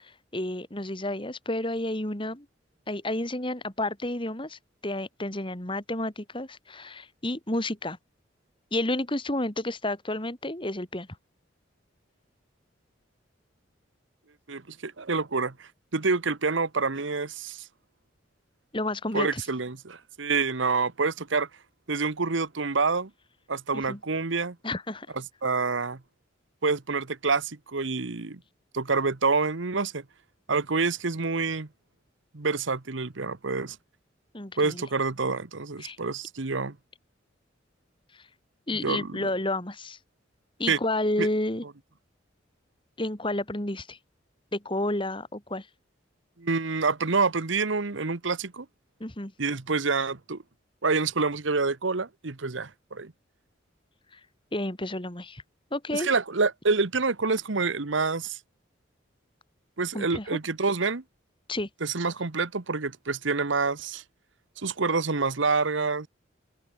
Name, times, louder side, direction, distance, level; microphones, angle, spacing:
voice 1, 0.0-2.5 2.9-8.0 8.7-11.1 18.7-19.5 23.7-24.0 24.6-25.1 34.3-34.8 35.8-36.0 38.1-38.2 38.7-40.0 40.6-41.6 43.0-44.0 44.5-45.7 49.0-49.3 54.1-54.2 54.5-55.4 55.7-56.1 59.9-60.4 61.5-61.7, left 1 dB, 25° left, 2.7 m, -31 dB
voice 2, 14.5-17.7 19.1-21.5 21.9-23.1 23.5-24.6 25.4-26.0 26.6-28.4 28.7-30.0 30.5-31.7 32.3-33.8 34.6-36.8 38.8-39.3 40.7-40.8 41.2-41.3 46.4-48.7 49.4-50.4 50.8-53.1 55.9-58.4 59.8-61.0 61.8-64.0 64.6-66.1, right 4 dB, 75° right, 1.2 m, -27 dB
head